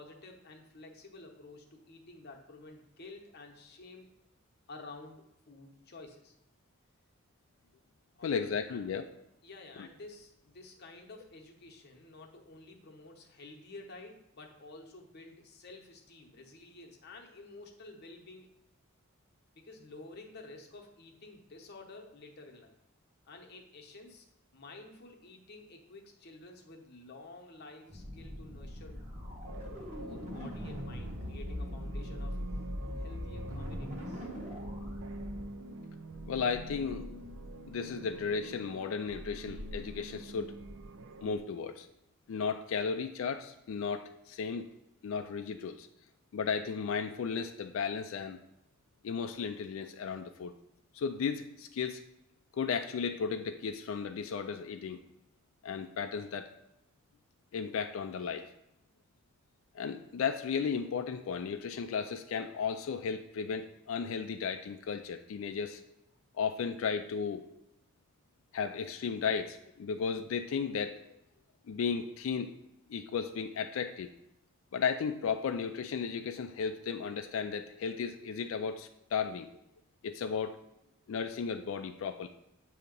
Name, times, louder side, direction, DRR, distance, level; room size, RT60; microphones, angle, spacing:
voice 1, 0.0-4.1 4.7-6.3 8.2-8.8 9.4-18.5 19.5-22.8 23.2-24.3 24.5-29.0 30.0-32.4 32.9-34.3, left 2 dB, 50° left, 1 dB, 0.9 m, -51 dB
voice 2, 8.2-9.1 36.3-37.2 37.7-40.5 41.2-41.9 42.3-44.7 45.0-45.9 46.3-48.4 49.0-50.5 50.9-52.0 52.5-55.0 55.6-56.5 57.5-58.5 59.7-65.8 66.3-67.4 68.5-71.2 71.7-72.5 72.9-74.1 74.7-79.5 80.0-80.6 81.1-82.3, left 6 dB, 70° left, 6 dB, 0.3 m, -34 dB
sound 1, 27.9-35.5, left 1 dB, 35° right, 1.2 m, -41 dB
sound 2, 29.4-41.4, right 1 dB, 65° right, 0.5 m, -45 dB
8.1 x 2.8 x 5.1 m, 0.86 s
head